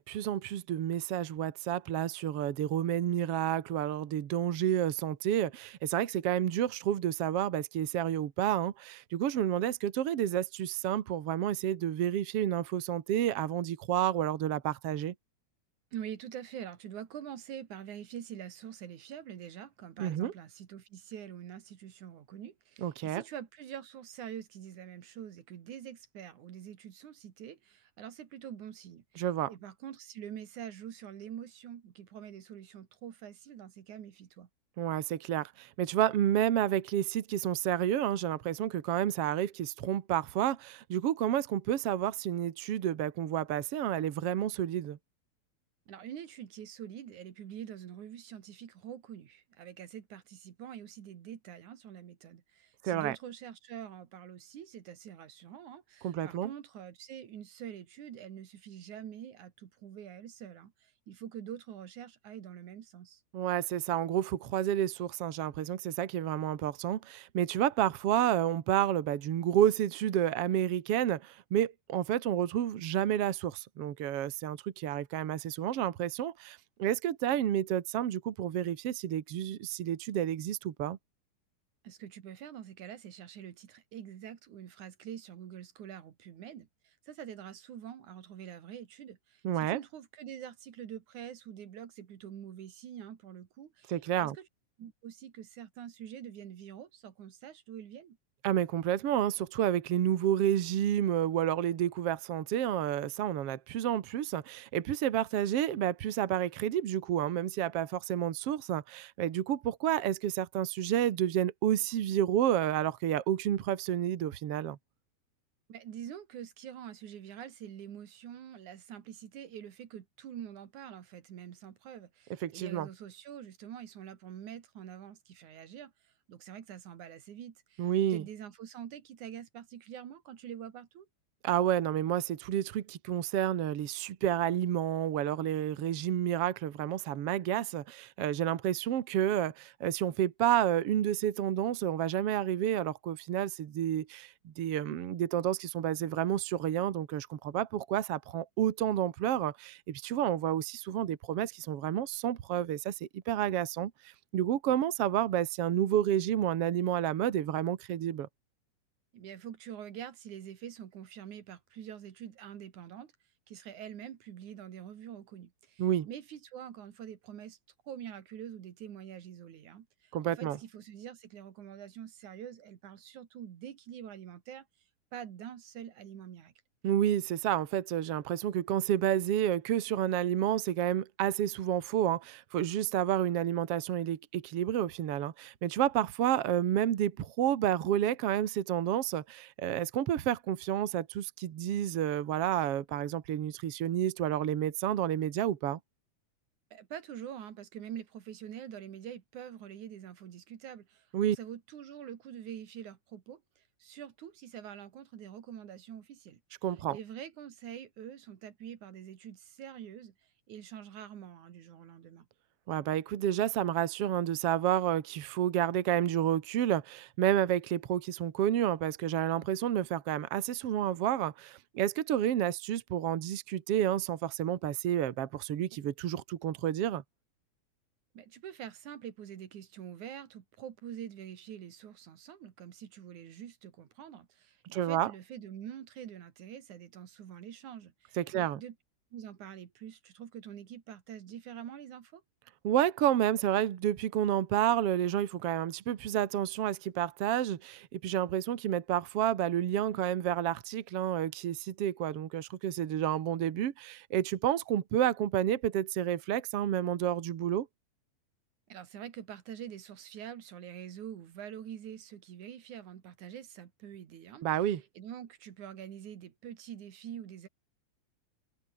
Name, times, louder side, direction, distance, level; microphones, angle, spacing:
voice 1, 0.0-15.1 20.0-20.3 22.8-23.2 29.2-29.5 34.8-45.0 52.8-53.2 56.0-56.5 63.3-81.0 89.4-89.8 93.9-94.4 98.4-114.8 122.4-122.9 127.8-128.2 131.4-158.3 165.8-166.1 170.1-170.6 176.8-195.8 201.1-201.4 206.6-207.0 212.7-227.0 234.7-235.1 238.2-238.6 242.6-257.7 264.4-264.8, right 11 dB, 60° right, 2.1 m, -30 dB
voice 2, 15.9-34.5 45.9-63.2 81.8-94.5 94.8-98.2 115.7-131.1 159.1-163.1 163.5-167.6 167.8-174.7 175.1-176.5 196.7-206.4 206.9-210.1 210.5-212.3 228.1-238.8 239.1-242.2 258.7-267.5, right 10 dB, 80° right, 3.2 m, -45 dB
omnidirectional pair, 3.4 m